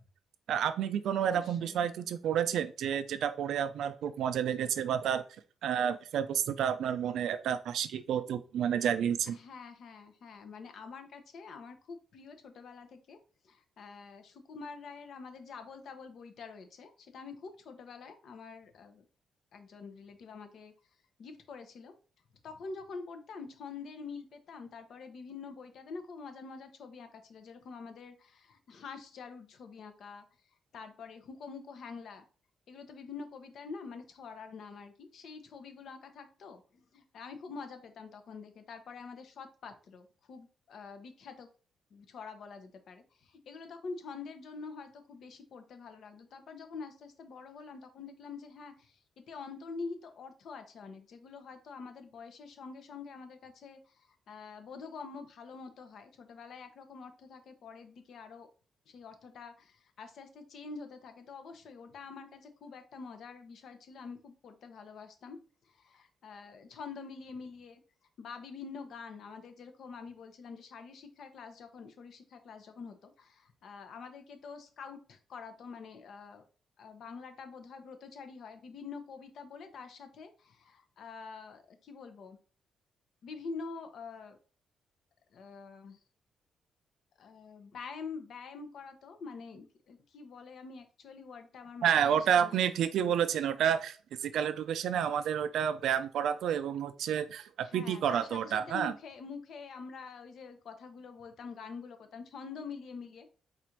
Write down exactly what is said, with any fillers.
আ আপনি কি কোনো এরকম বিষয় কিছু পড়েছেন যে, যেটা পড়ে আপনার খুব মজা লেগেছে বা তার আ বিষয়বস্তুটা আপনার মনে একটা হাসি, কৌতুক মানে জাগিয়েছে? হ্যাঁ, হ্যাঁ, হ্যাঁ। মানে আমার কাছে আমার খুব প্রিয় ছোটবেলা থেকে আ সুকুমার রায়ের আমাদের 'জাবল তাবল' বইটা রয়েছে। সেটা আমি খুব ছোটবেলায় আমার আ একজন রিলেটিভ আমাকে গিফট করেছিল। তখন যখন পড়তাম ছন্দের মিল পেতাম। তারপরে বিভিন্ন বইটাতে না খুব মজার, মজার ছবি আঁকা ছিল। যেরকম আমাদের হাঁস-জারুর ছবি আঁকা, তারপরে হুকোমুকো হ্যাংলা। এগুলো তো বিভিন্ন কবিতার নাম, মানে ছড়ার নাম আরকি। সেই ছবিগুলো আঁকা থাকতো। আমি খুব মজা পেতাম তখন দেখে। তারপরে আমাদের সৎপাত্র, খুব আ বিখ্যাত ছড়া বলা যেতে পারে। এগুলো তখন ছন্দের জন্য হয়তো খুব বেশি পড়তে ভালো লাগতো। তারপর যখন আস্তে, আস্তে বড় হলাম তখন দেখলাম যে হ্যাঁ, এতে অন্তর্নিহিত অর্থ আছে অনেক। যেগুলো হয়তো আমাদের বয়সের সঙ্গে, সঙ্গে আমাদের কাছে আ বোধগম্য ভালো মতো হয়। ছোটবেলায় একরকম অর্থ থাকে, পরের দিকে আরো সেই অর্থটা আস্তে, আস্তে চেঞ্জ হতে থাকে। তো অবশ্যই ওটা আমার কাছে খুব একটা মজার বিষয় ছিল। আমি খুব পড়তে ভালোবাসতাম। আ ছন্দ মিলিয়ে, মিলিয়ে বা বিভিন্ন গান আমাদের যেরকম আমি বলছিলাম যে শারীর শিক্ষার ক্লাস যখন শরীর শিক্ষার ক্লাস যখন হতো, আ আমাদেরকে তো স্কাউট করাতো মানে আ আ বাংলাটা বোধহয় ব্রতচারী হয়। বিভিন্ন কবিতা বলে তার সাথে আ কি বলবো? বিভিন্ন আ আ আ ব্যায়াম ব্যায়াম করাতো। মানে কি বলে আমি অ্যাকচুয়ালি ওয়ার্ডটা আমার হ্যাঁ, মাথায় ওটা আসছে না। আপনি ঠিকই বলেছেন। ওটা ফিজিক্যাল এডুকেশন এ আমাদের ওইটা ব্যায়াম করাতো এবং হচ্ছে আ পিটি হ্যাঁ, তার করাতো সাথে, ওটা, সাথে হ্যাঁ? মুখে, মুখে আমরা ওই যে কথাগুলো বলতাম, গানগুলো করতাম ছন্দ মিলিয়ে, মিলিয়ে।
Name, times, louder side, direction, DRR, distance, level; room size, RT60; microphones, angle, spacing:
voice 1, 0.5-5.2 5.6-9.4 91.8-94.0 94.2-98.9, right 9 dB, 75° right, 12 dB, 0.4 m, -30 dB
voice 2, 1.2-1.9 9.3-13.2 13.4-19.1 19.5-20.7 21.2-21.9 22.4-30.2 30.7-32.2 32.7-41.5 41.9-48.9 49.3-58.5 58.9-65.4 65.6-67.8 68.2-76.4 76.8-82.4 83.2-84.4 85.3-86.0 87.2-92.6 97.6-103.3, left 5 dB, 65° left, 8 dB, 0.8 m, -46 dB
4.2 x 2.5 x 4.5 m, 0.38 s
cardioid pair, 125°, 0 cm